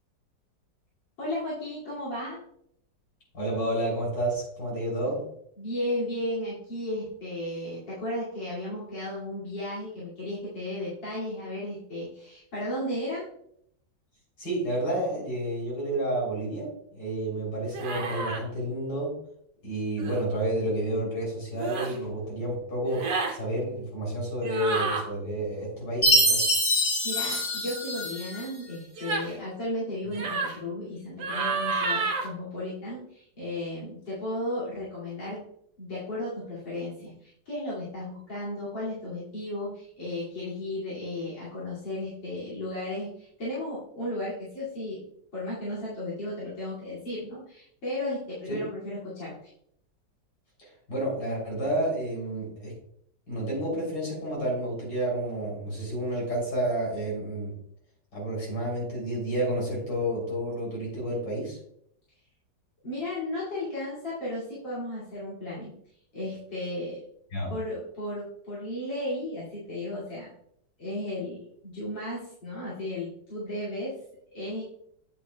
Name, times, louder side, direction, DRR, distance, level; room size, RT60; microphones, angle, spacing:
voice 1, 1.2-2.4 5.0-5.1 5.6-13.3 27.0-35.4 35.8-45.0 45.3-49.5 62.8-65.7 66.1-67.0 67.5-70.3 70.8-73.9 74.3-74.6, left 1 dB, 85° left, -10 dB, 3.2 m, -34 dB
voice 2, 3.3-5.2 14.4-19.1 19.6-23.0 23.3-26.4 48.5-48.6 50.9-52.7 53.3-57.5 58.1-61.6 67.3-67.5, right 1 dB, 70° left, -4 dB, 4.1 m, -30 dB
sound 1, 17.7-18.4 20.0-20.2 21.5-22.0 22.9-23.4 24.4-25.0 29.0-29.3 30.1-30.6 31.2-32.3, right 3 dB, 65° right, 1.6 m, -30 dB
Chime, 26.0-28.5, equal, 35° left, 2.0 m, -24 dB
8.3 x 8.3 x 2.3 m, 0.70 s
omnidirectional pair, 2.0 m